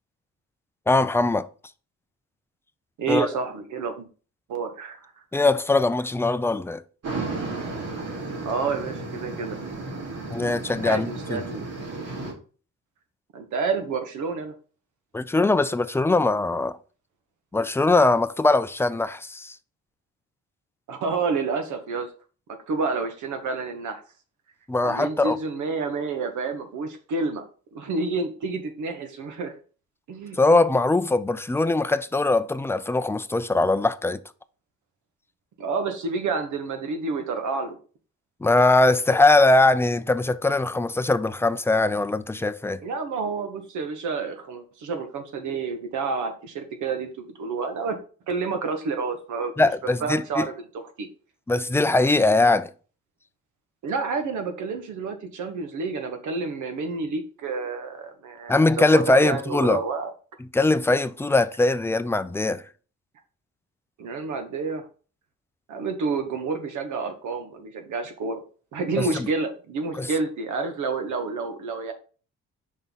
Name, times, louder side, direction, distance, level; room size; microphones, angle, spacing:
voice 1, 0.9-1.5 3.1-3.3 5.3-6.8 10.3-11.4 15.1-16.8 17.5-19.5 24.7-25.4 30.4-34.2 38.4-42.8 49.6-50.5 51.5-52.7 58.5-59.8 60.5-62.6 69.0-69.3 69.9-70.1, left 2 dB, 10° left, 0.4 m, -21 dB
voice 2, 3.0-4.1 4.5-5.1 8.4-9.6 10.8-11.7 13.3-14.5 20.9-22.1 22.7-24.0 24.8-27.4 27.7-29.5 30.1-30.4 35.6-37.8 42.8-47.1 47.4-48.0 48.3-49.7 50.0-50.5 51.0-51.1 51.7-51.8 53.8-60.1 64.0-64.8 65.7-68.4 68.7-71.9, right 4 dB, 75° right, 1.3 m, -29 dB
sound 1, 7.0-12.3, right 3 dB, 55° right, 2.6 m, -33 dB
5.5 x 3.8 x 5.5 m
cardioid pair, 90°, 30 cm